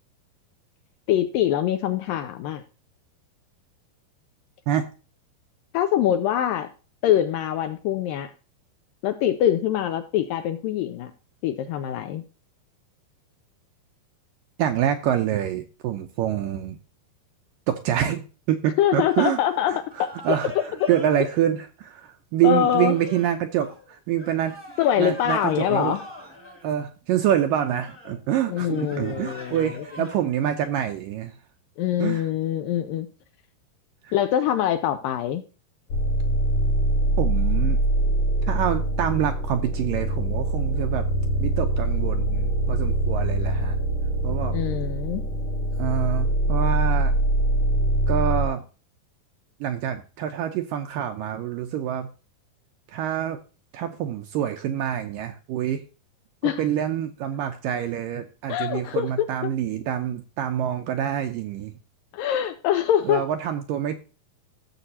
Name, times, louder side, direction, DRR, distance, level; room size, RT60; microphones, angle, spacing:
voice 1, 1.1-2.6 5.7-6.7 7.0-8.3 9.0-11.1 11.4-12.2 18.8-20.4 20.8-20.9 22.4-22.9 24.8-26.0 28.5-29.8 31.8-33.1 34.1-35.4 44.5-45.2 56.4-56.6 58.5-59.3 62.1-63.2, left 11 dB, 80° left, 9 dB, 2.0 m, -24 dB
voice 2, 14.6-16.8 17.7-19.4 19.7-20.5 20.9-24.6 25.0-25.9 26.6-31.4 32.0-32.3 34.0-34.1 37.2-37.8 38.4-41.1 41.4-43.8 44.2-44.6 45.8-47.2 48.1-48.6 49.6-52.1 52.9-53.4 53.7-55.8 56.4-61.7 63.0-64.0, right 10 dB, 85° right, 7 dB, 2.0 m, -26 dB
sound 1, 19.0-21.5 22.0-22.1 22.6-30.2, left 1 dB, 5° left, 1.1 m, -43 dB
sound 2, 35.9-48.5, right 1 dB, 55° left, 3.3 m, -23 dB
14.5 x 7.0 x 2.8 m, 0.34 s
omnidirectional pair, 4.5 m